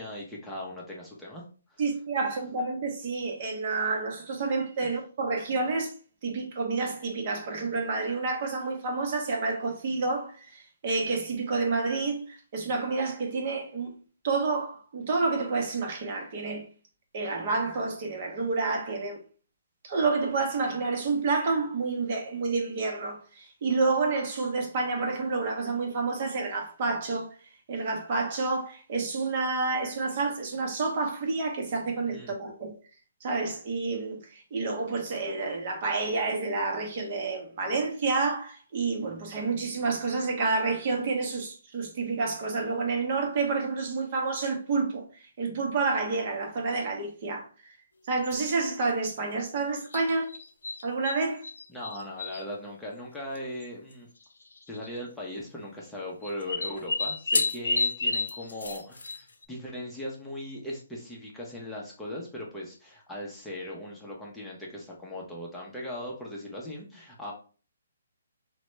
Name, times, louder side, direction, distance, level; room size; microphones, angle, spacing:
voice 1, 0.0-1.4 1.7-1.8 4.8-4.9 32.1-32.3 51.7-54.1 54.7-67.3, left 1 dB, 5° left, 0.7 m, -39 dB
voice 2, 1.8-5.9 6.2-13.9 14.2-16.6 17.1-19.2 19.8-27.3 27.7-32.7 33.2-45.0 45.4-47.7 48.1-50.3 50.8-51.4, right 3 dB, 45° right, 0.8 m, -29 dB
sound 1, 48.2-48.6 49.9-51.2 51.4-52.4 53.4-53.5 53.6-53.7 54.7-55.0 56.2-59.4, left 3 dB, 80° left, 0.5 m, -30 dB
3.0 x 2.2 x 3.0 m
hypercardioid pair, 145°, 0 cm